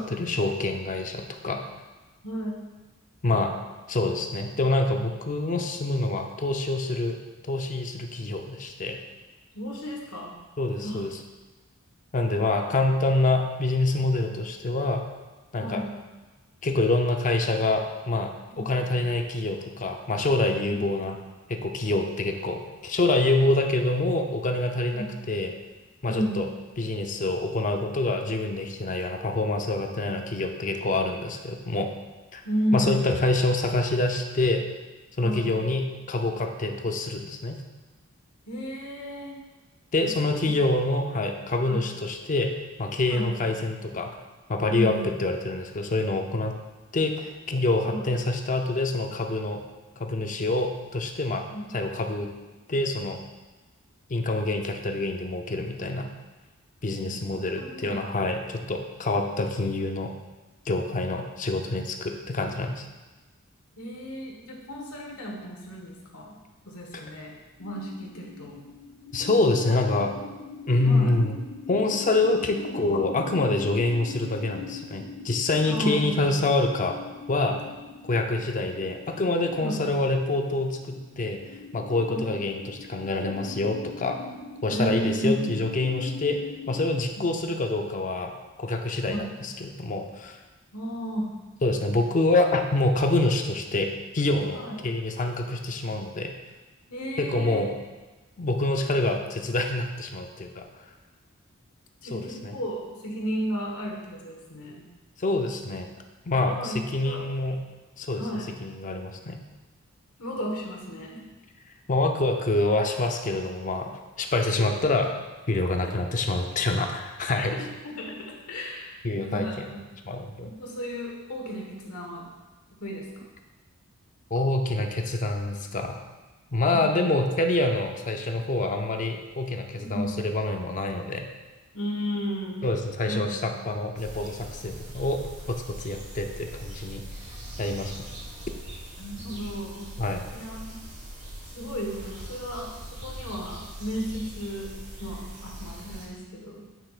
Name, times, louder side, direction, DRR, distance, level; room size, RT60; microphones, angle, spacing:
voice 1, 0.0-1.6 3.2-3.5 3.9-7.2 7.5-9.0 10.6-11.1 12.1-15.1 15.5-15.8 16.6-21.2 21.5-25.5 26.0-26.5 26.8-31.9 32.3-32.4 32.7-34.6 35.2-37.6 39.9-42.5 42.8-44.1 44.5-46.6 46.9-49.6 50.0-51.4 51.7-52.3 52.7-53.2 54.1-56.1 56.8-60.1 60.7-62.8 66.9-67.0 69.1-70.1 70.7-71.4 71.7-77.0 77.3-77.6 78.0-81.4 81.7-84.2 84.6-86.4 86.7-88.3 88.6-90.4 91.6-93.9 94.1-96.3 97.2-97.7 98.4-100.7 102.1-102.6 105.2-105.9 106.3-107.6 108.0-108.2 108.6-109.4 111.9-113.9 114.2-115.1 115.5-117.5 119.0-119.7 120.1-120.5 124.3-126.0 126.5-131.3 132.6-135.2 135.5-137.0 137.6-137.9 140.0-140.2, left 2 dB, 35° left, 4 dB, 0.6 m, -26 dB
voice 2, 2.2-2.6 9.5-10.3 10.8-11.0 12.4-12.7 15.6-15.9 18.5-19.0 20.6-20.8 24.9-25.1 26.1-26.5 32.4-33.1 35.2-35.5 38.5-39.4 40.0-40.5 41.7-41.9 43.1-43.3 44.7-45.2 47.8-48.1 51.5-51.7 57.1-58.0 63.8-66.4 66.6-67.3 67.6-68.7 69.4-69.5 70.8-71.1 75.7-76.3 79.6-79.8 82.1-82.3 84.7-85.5 87.2-87.3 89.0-89.3 90.7-91.3 94.5-94.8 96.9-97.6 102.0-104.9 106.4-107.2 108.2-108.5 110.2-111.2 114.6-114.7 115.8-115.9 117.8-119.8 120.4-122.3 122.8-123.2 126.7-127.0 129.8-130.2 131.7-132.7 133.1-133.6 139.0-139.9 140.3-140.8 141.5-142.7 143.0-146.6, equal, 90° left, 0 dB, 1.4 m, -33 dB
sound 1, 67.6-87.0, left 3 dB, 65° left, 0.8 m, -42 dB
sound 2, 134.0-146.1, equal, 35° right, 1.2 m, -41 dB
8.9 x 5.9 x 2.4 m, 1.2 s
head